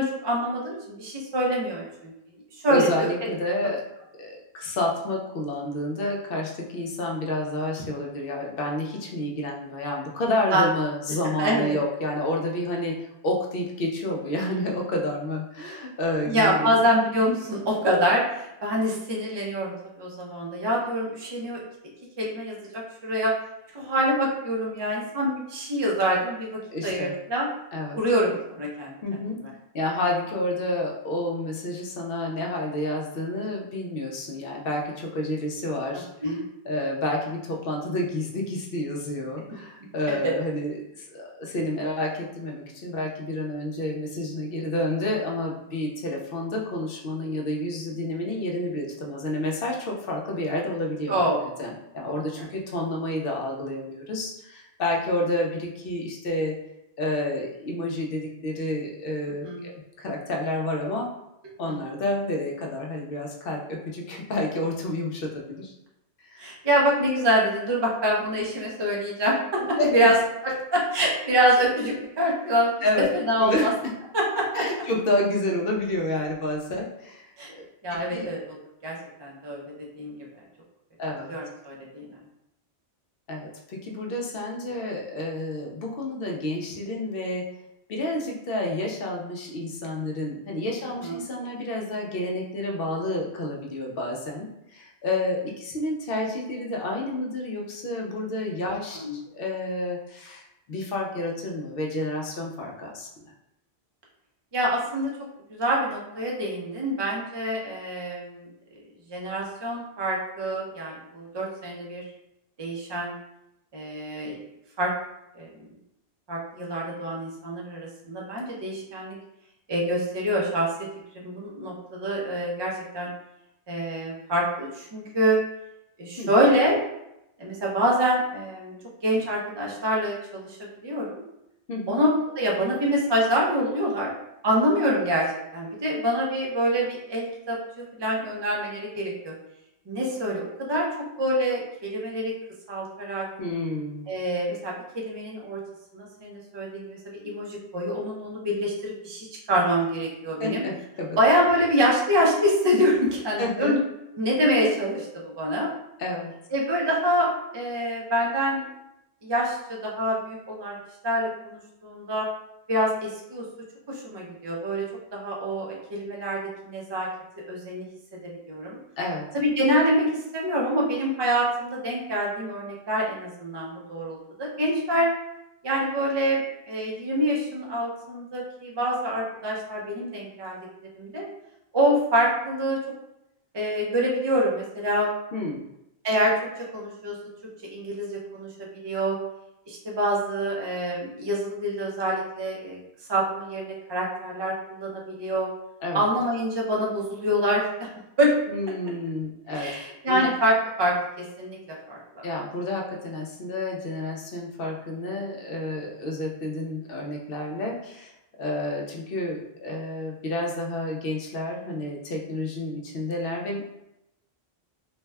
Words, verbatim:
Çocuk anlamadığım için bir şey söylemiyor çünkü. Şöyle diyor, Özellikle de, atıyorum. eee, kısaltma kullandığında karşıdaki insan biraz daha şey olabilir, "Ya, benimle hiç mi ilgilenmiyor? Yani, bu kadar da Hah, mı zamanı evet. yok?" Yani, orada bir, hani, ok deyip geçiyor mu, yani, o kadar mı, eee, Ya, gibi? bazen biliyor musun o kadar, ben de sinirleniyorum tabii o zaman da. "Ya," diyorum, "üşeniyor, iki iki kelime yazacak şuraya. Şu hâle bak." diyorum ya. İnsan bir bir şey yazar değil mi? Bir vakit ayırır İşte, filan. evet. Kuruyorum sonra kendi Hı hı. kendime. Ya, hâlbuki orada o mesajı sana ne hâlde yazdığını bilmiyorsun. Yani, belki çok acelesi var. Tabii. Eee, belki bir toplantıda gizli gizli yazıyor. Eee, Evet. hani, s seni merak ettirmemek için belki bir an önce mesajına geri döndü ama bir telefonda konuşmanın ya da yüz yüze dinlemenin yerini bile tutamaz. Hani, mesaj çok farklı bir yerde olabiliyor Çok. hakikaten. Ya, orada Evet. çünkü tonlamayı da algılayamıyoruz. Belki orada bir iki, işte, eee, emoji dedikleri, Hı eee, hı. karakterler var ama Hı hı. onlar da nereye kadar? Hani, biraz kalp, öpücük belki ortamı yumuşatabilir. Ya, bak ne güzel dedin. Dur bak ben bunu eşime söyleyeceğim. Biraz biraz öpücük, bir kalp falan hiç de Evet. fena olmaz. Çok daha güzel olabiliyor yani bazen. Eee, Ya, evet, peki evet, olur. Gerçekten de öyle dediğin gibi. Çok, eee, Evet. katılıyorum söylediğine. Evet. Peki, burada sence, eee, bu konuda gençlerin ve birazcık da yaş almış insanların, hani, yaş Hı almış hı. insanlar biraz daha geleneklere bağlı kalabiliyor bazen. Eee, ikisinin tercihleri de aynı mıdır yoksa burada Hı yaş, hı. eee, bir fark yaratır mı ve jenerasyon farkı aslında? Ya, aslında çok güzel bir noktaya değindin. Bence, emm, eee, jenerasyon farkı, yani, bu dört senede bir değişen, eee, fark, emm, farklı yıllarda doğan insanlar arasında bence değişkenlik, eee, gösteriyor. Şahsi fikrim bu noktada, eee, gerçekten, eee, farklı. Çünkü, eee, Hı hı. şöyle, eee, mesela bazen, emm, çok genç arkadaşlarla çalışabiliyorum. Hı O hı. noktada ya bana bir mesajlar yolluyorlar, anlamıyorum gerçekten. Bir de bana bir, böyle, bir el kitapçığı filan göndermeleri gerekiyor. Ne söyle o kadar çok, böyle, kelimeleri kısaltarak, Hımm. eee, mesela bir kelimenin ortasına senin de söylediğin gibi mesela bir emoji koyuyor. Onunla onu birleştirip bir şey çıkarmam gerekiyor benim. Evet. Bayağı, böyle, bir yaşlı yaşlı hissediyorum Hı kendimi. Diyorum hı. ki, "Ne demeye çalıştı bu bana?" Evet. Eee, böyle, daha, eee, benden yaşça daha büyük olan kişilerle konuştuğumda biraz eski usul çok hoşuma gidiyor. Böyle, çok daha o kelimelerdeki nezaketi, özeni hissedebiliyorum. Evet. Tabii genellemek istemiyorum ama benim hayatımda denk geldiğim örnekler en azından bu doğrultuda. Gençler, yani, böyle, eee, yirmi yaşın altındaki bazı arkadaşlar benim denk geldiklerimde o farklılığı çok, eee, görebiliyorum. Mesela Hımm. eğer Türkçe konuşuyorsa Türkçe, İngilizce konuşabiliyor. İşte, bazı, emm, yazılı dilde özellikle, eee, kısaltma yerine karakterler kullanabiliyor. Evet. Anlamayınca bana bozuluyorlar filan böyle. Hımm. Evet. Yani, Burada farklı farklı, kesinlikle farklı. Ya, burada hakikaten aslında jenerasyon farkını, eee, özetledin örneklerle. Eee, çünkü, eee, biraz daha gençler, hani, teknolojinin içindeler ve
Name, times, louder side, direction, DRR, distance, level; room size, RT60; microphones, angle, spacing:
voice 1, 0.0-2.1 2.6-3.1 10.5-10.6 11.4-11.8 16.3-21.6 22.2-23.3 23.7-27.5 28.0-28.9 35.9-36.4 40.1-40.3 51.1-51.4 59.4-59.6 61.6-61.8 66.4-70.2 70.4-72.7 73.1-73.7 74.1-74.6 77.4-77.5 77.8-78.6 78.8-80.1 81.3-82.1 91.0-91.2 99.0-99.2 104.5-105.1 105.5-108.5 109.1-112.0 112.6-113.1 113.7-114.4 114.8-114.9 115.3-115.5 116.3-119.1 119.7-120.7 121.1-123.1 123.7-125.4 126.0-126.8 127.4-128.7 129.0-130.5 130.8-131.1 131.9-134.1 134.4-135.3 135.5-139.3 139.9-140.9 141.2-142.3 142.7-143.3 144.1-145.6 145.9-150.6 151.2-153.8 154.2-155.7 156.5-158.6 159.2-160.8 161.0-162.3 162.7-163.4 163.9-164.8 165.1-167.1 167.5-167.9 168.1-168.8 169.3-170.1 170.3-175.1 175.6-180.6 181.0-181.3 181.7-182.8 183.5-185.1 186.0-187.1 187.7-188.5 188.8-189.2 189.7-192.8 193.1-195.5 195.9-197.9 198.2-198.4 199.5-202.2, equal, 30° right, -2 dB, 0.5 m, -25 dB
voice 2, 2.7-3.8 4.2-16.8 26.7-27.1 27.7-28.0 29.0-29.4 29.7-36.3 36.7-51.3 51.6-56.6 57.0-59.7 60.0-61.1 61.6-65.7 66.2-66.5 69.6-70.1 72.8-73.1 73.4-73.9 74.5-77.3 77.9-78.3 81.0-81.3 83.3-87.5 87.9-99.0 99.3-103.1 126.2-126.3 131.7-132.0 143.4-144.1 150.4-151.2 153.4-153.8 156.0-156.3 169.0-169.3 185.3-185.6 195.8-196.0 198.5-200.3 202.2-208.1 208.4-213.6, left 1 dB, 60° left, 0 dB, 0.8 m, -29 dB
2.6 x 2.2 x 3.2 m, 0.85 s
omnidirectional pair, 1.1 m